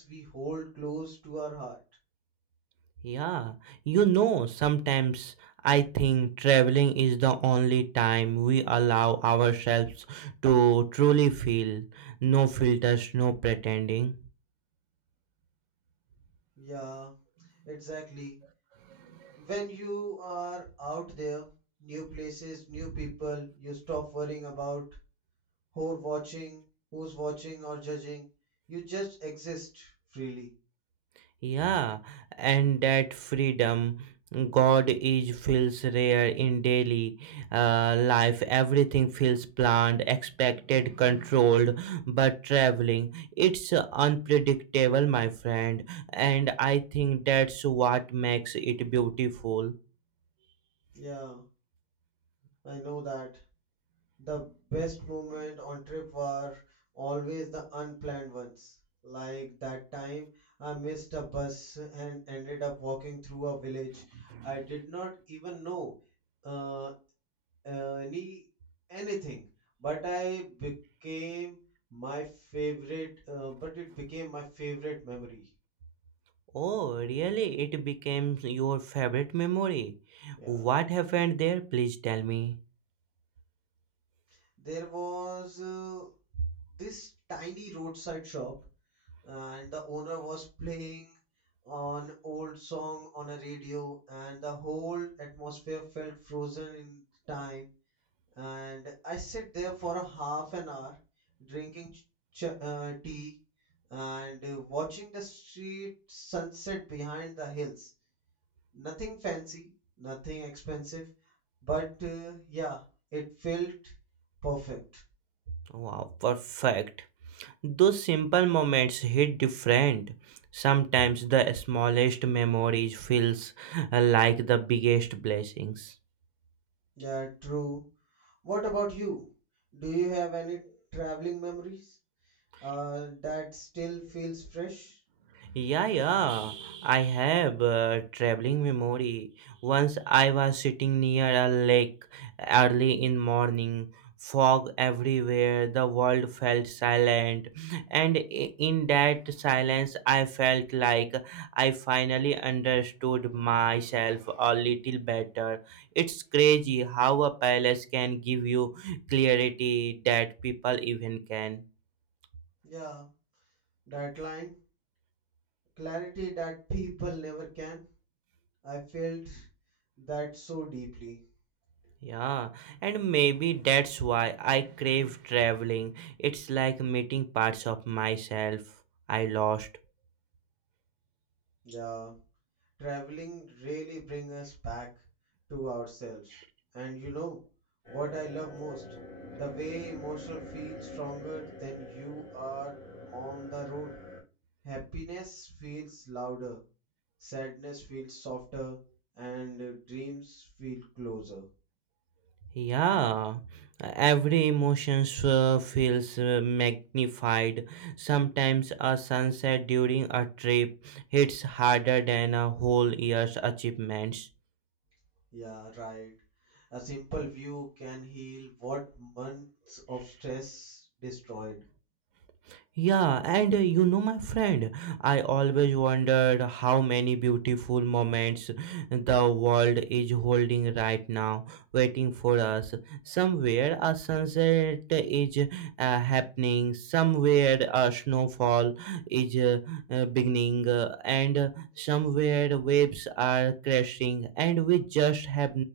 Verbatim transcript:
we hold close to our heart. Yeah, you know, sometimes I think traveling is the only time we allow ourselves to truly feel. No filters, no pretending. Yeah, exactly. When you are out there, new places, new people, you stop worrying about who watching, who's watching or judging. You just exist freely. Yeah, and that freedom, God is feels rare in daily uh, life. Everything feels planned, expected, controlled. But traveling, it's uh, unpredictable, my friend. And I think that's what makes it beautiful. Yeah, I know that. The best moment on trip were always the unplanned ones. Like that time I missed a bus and ended up walking through a village. I did not even know uh, uh, any anything, but I became my favorite. Uh, but it became my favorite memory. Oh, really? It became your favorite memory. Yeah, What happened there? Please tell me. there was uh, this tiny roadside shop and the owner was playing on old song on a radio and the whole atmosphere felt frozen in time and I sat there for a half an hour drinking ch- ch- uh, tea and uh, watching the street sunset behind the hills. Nothing fancy, nothing expensive, but uh, yeah, it felt perfect. Wow, perfect. Those simple moments hit different. Sometimes the smallest memories feels uh, like the biggest blessings. Yeah, true. What about you? Do you have any traveling memories uh, that still feels fresh? Yeah, yeah, I have a traveling memory. Once I was sitting near a lake early in morning, fog everywhere, the world felt silent, and i- in that silence, I felt like I finally understood myself a little better. It's crazy how a palace can give you clarity that people even can. Yeah, that line, clarity that people never can. I felt that so deeply. Yeah, and maybe that's why I crave traveling. It's like meeting parts of myself I lost. Yeah, traveling really brings us back to ourselves. And you know what I love most? The way emotional feels stronger than you are on the road. Happiness feels louder, sadness feels softer, and uh, dreams feel closer. Yeah, every emotion uh, feels uh, magnified. Sometimes a sunset during a trip hits harder than a whole year's achievements. Yeah, right. A simple view can heal what months of stress destroyed. Yeah, and uh, you know, my friend, I always wondered how many beautiful moments the world is holding right now, waiting for us. Somewhere a sunset is uh, happening, somewhere a snowfall is uh, uh, beginning, uh, and somewhere waves are crashing, and we just have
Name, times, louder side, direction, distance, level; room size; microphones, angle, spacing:
voice 1, 0.0-1.8 16.6-17.1 17.7-18.4 19.4-21.5 21.8-24.8 25.7-26.6 26.9-28.2 28.7-30.5 50.9-51.4 52.6-53.3 54.2-56.6 56.9-58.7 59.0-60.3 60.6-65.9 66.4-66.9 67.6-68.4 68.9-69.4 69.8-70.7 71.0-71.6 71.9-75.4 80.4-80.6 84.6-86.1 86.8-88.5 89.2-91.1 91.6-97.0 97.3-97.7 98.4-101.0 101.5-102.0 102.3-103.3 103.9-107.9 108.7-109.7 110.0-111.1 111.6-112.8 113.1-113.9 114.4-115.0 127.0-127.8 128.2-129.3 129.7-132.0 132.6-135.0 162.6-163.1 163.9-164.5 165.8-167.8 168.6-169.5 170.0-171.2 181.6-182.1 182.8-184.9 185.5-186.4 186.7-187.4 187.9-188.8 189.3-192.7 193.1-193.9 194.6-196.6 197.2-198.8 199.2-201.4 215.3-216.1 216.5-221.6, right 3 dB, 15° right, 0.7 m, -37 dB
voice 2, 3.0-14.1 19.2-19.3 31.4-49.7 64.3-64.5 76.5-82.5 115.7-116.9 117.4-120.0 120.5-125.9 135.5-143.9 144.2-161.6 172.0-178.6 179.1-179.7 202.6-203.4 203.8-214.3 222.5-245.6, right 10 dB, 55° right, 0.4 m, -26 dB
sound 1, 187.8-194.2, left 2 dB, 10° left, 1.5 m, -45 dB
4.7 x 2.0 x 2.6 m
supercardioid pair, 170°, 31 cm